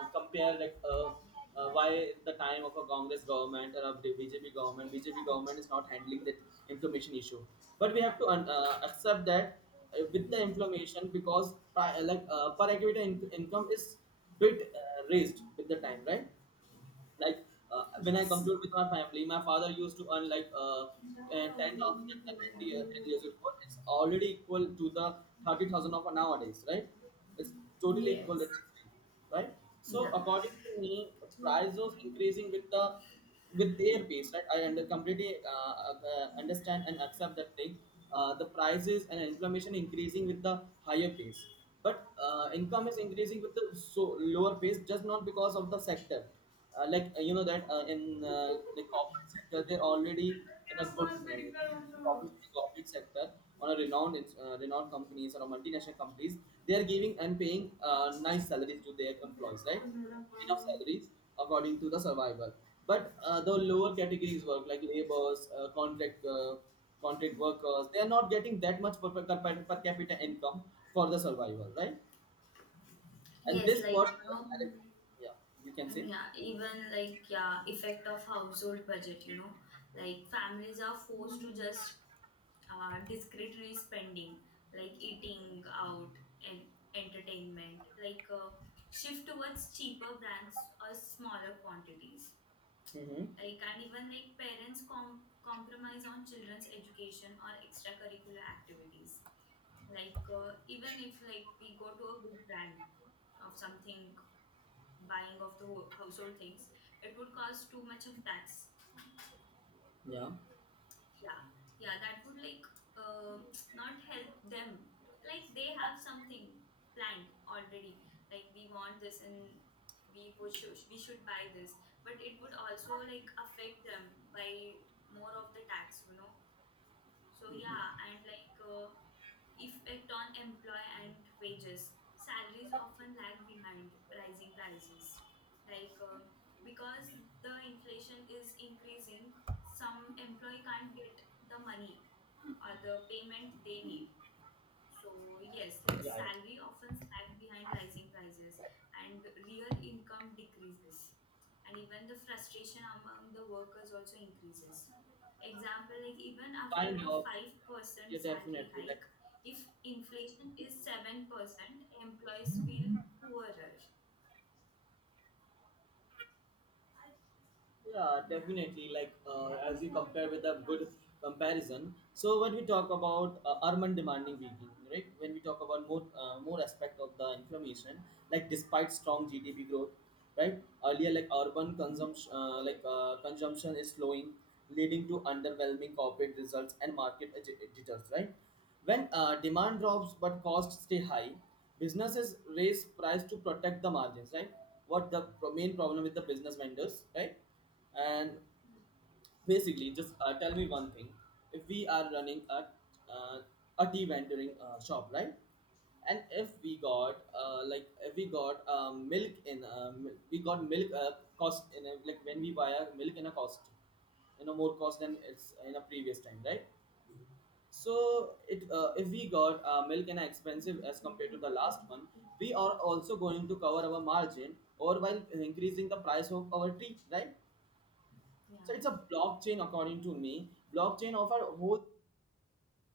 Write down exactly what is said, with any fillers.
compare like uh, uh, why the time of a Congress government or a B J P government, B J P government is not handling that information issue. But we have to un- uh, accept that uh, with the inflammation, because pri- like uh, per capita in- income is bit uh, raised with the time, right? Like uh, when I Yes. compute with my family, my father used to earn like uh, uh, ten thousand at the ten, year, ten years ago. It's already equal to the thirty thousand of nowadays, right? It's totally equal, the Yes. thing, right? So Yeah. according to me, price was increasing with the with their pace, right? I under, completely uh, uh, understand and accept that thing. Uh, the prices and inflation increasing with the higher pace, but uh, income is increasing with the so lower pace, just not because of the sector. Uh, like uh, you know that uh, in uh, the corporate sector, they're already in a good uh, profit in the corporate sector on a renowned ins- uh, renowned companies or multinational companies. They are giving and paying uh, nice salaries to their employees, right? Enough salaries according to the survival. But uh, the lower categories work like laborers, uh, contract uh, contract workers, they are not getting that much per, per, per per capita income for the survival, right? And Yes, this like what, you know, yeah, you can say. yeah, even like yeah, effect of household budget, you know, like families are forced to just uh, discreetly spending, like eating out and entertainment, like uh, shift towards cheaper brands or smaller quantities. Mm-hmm. Like and even like parents com- compromise on children's education or extracurricular activities. Like uh, even if like we go to a good brand of something, buying of the ho- household things, it would cost too much of tax. Yeah. Yeah, yeah, that would like uh, not help them. Like they have something planned already. Like we want this and we would should, we should buy this, but it would also like affect them by more of the tax, you know. So yeah, and like uh, effect on employee and wages. Salaries often lag behind rising prices. Like uh, because the inflation is increasing, some employee can't get the money or the payment they need. So yes, like Yeah. salary often lag behind rising prices and real income decreases. And even the frustration among the workers also increases. Example, like even after Kind a of. five percent Yeah, salary definitely. Like, hike, if inflation is seven percent, employees feel poorer. yeah, definitely. Like, uh, as you compare with a good comparison. So when we talk about uh, urban demanding weakening, right? When we talk about more uh, more aspect of the inflammation, like despite strong G D P growth, right? Earlier, like urban consumption, uh, like uh, consumption is slowing, leading to underwhelming corporate results and market ag- jitters, right? When uh, demand drops but costs stay high, businesses raise price to protect the margins, right? What the pro- main problem with the business vendors, right? And basically, just uh, tell me one thing: if we are running a uh, a tea vendoring uh, shop, right? And if we got uh, like if we got um, milk in um, we got milk uh, cost in a, like when we buy a milk in a cost, you know, more cost than it's in a previous time, right? So it uh, if we got uh, milk and expensive as compared to the last one, we are also going to cover our margin or while increasing the price of our tea, right? So Yeah. it's a blockchain according to me. Blockchain offer whole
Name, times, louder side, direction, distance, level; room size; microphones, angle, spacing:
voice 1, 0.0-6.4 6.7-7.4 7.8-13.9 14.4-16.3 17.2-17.4 17.7-20.9 21.3-21.9 22.4-23.5 23.9-26.9 27.4-27.5 27.8-28.4 29.3-29.6 29.9-31.1 31.4-33.0 33.5-37.8 38.1-41.3 41.8-46.2 46.7-48.6 48.9-49.1 49.5-50.4 50.7-51.4 52.0-52.2 52.5-53.3 53.6-59.8 60.5-61.0 61.4-62.5 62.9-66.6 67.0-70.6 70.9-72.0 73.5-74.1 74.5-74.7 75.2-75.3 75.8-76.1 81.8-81.9 92.9-93.3 100.9-101.0 110.0-110.4 120.5-120.6 122.9-123.0 127.5-127.7 129.2-129.3 132.7-132.8 134.1-134.2 139.5-139.6 142.4-142.5 143.8-144.0 145.9-146.3 147.7-147.8 148.6-148.7 156.7-157.2 158.1-158.9 162.5-163.0 167.0-167.1 167.9-170.9 171.2-178.0 178.3-179.9 180.4-180.6 180.8-184.4 184.7-187.6 187.9-188.3 188.9-191.4 191.8-197.3 197.9-198.4 199.5-201.1 201.5-202.7 203.1-203.4 203.8-205.4 206.0-213.6 214.4-216.6 217.9-222.1 222.4-227.3 228.7-231.8, right 3 dB, 25° right, 0.5 m, -36 dB
voice 2, 10.1-10.5 14.3-14.4 15.8-16.0 16.6-16.9 17.8-18.4 21.0-23.2 23.6-23.8 25.4-25.8 26.9-28.3 29.8-30.7 31.4-32.2 33.0-34.0 34.6-35.1 36.3-37.3 37.9-38.0 38.9-39.0 41.3-41.6 42.7-42.8 46.0-46.1 48.2-49.2 49.5-50.0 50.3-52.3 53.5-53.7 54.8-54.9 58.7-58.8 59.1-60.8 64.2-64.4 65.1-65.2 67.3-67.4 69.7-69.8 70.8-70.9 72.5-75.1 75.9-81.9 82.7-84.4 84.7-86.1 86.4-86.6 86.9-88.5 88.9-92.3 93.4-95.2 95.4-99.1 99.9-102.8 103.4-104.1 105.0-108.6 109.0-109.3 111.2-111.5 111.8-112.6 112.9-116.6 117.0-118.0 118.3-119.6 120.1-121.7 122.0-124.8 125.1-126.3 127.4-128.9 129.6-131.9 132.3-135.3 135.6-136.3 136.6-139.3 139.8-141.1 141.5-141.9 142.6-144.0 145.0-151.1 151.6-154.8 155.4-158.9 159.4-162.9 163.2-163.8 168.2-168.6 183.4-183.5 198.7-198.8 216.5-216.7 217.1-217.2 220.5-221.9 222.1-222.3 228.5-228.7, left 3 dB, 80° left, 2.7 m, -47 dB
8.0 x 5.9 x 5.1 m
head